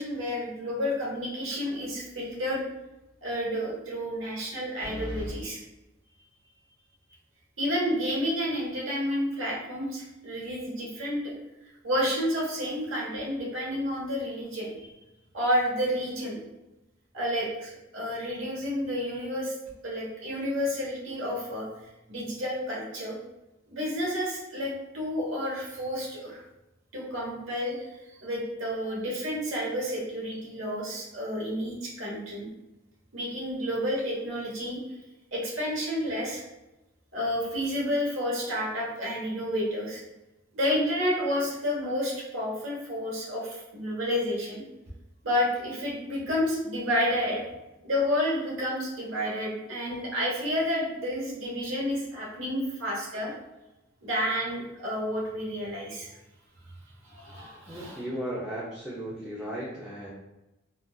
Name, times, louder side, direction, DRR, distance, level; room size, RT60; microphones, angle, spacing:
voice 1, 0.0-2.6 3.2-5.6 7.6-11.3 11.8-14.9 15.3-16.4 17.1-19.5 19.8-21.7 22.1-23.2 23.7-26.4 26.9-32.5 33.1-34.8 35.3-36.4 37.1-40.0 40.5-44.6 45.2-47.4 47.8-53.3 54.0-56.1 57.0-58.0, equal, 70° right, -4 dB, 1.1 m, -30 dB
sound 1, 1.7-2.2 2.5-2.6 4.8-5.4, left 1 dB, 20° left, 1.3 m, -38 dB
voice 2, 57.7-60.1, right 1 dB, 5° right, -8 dB, 0.5 m, -35 dB
3.7 x 2.4 x 2.3 m, 0.99 s
head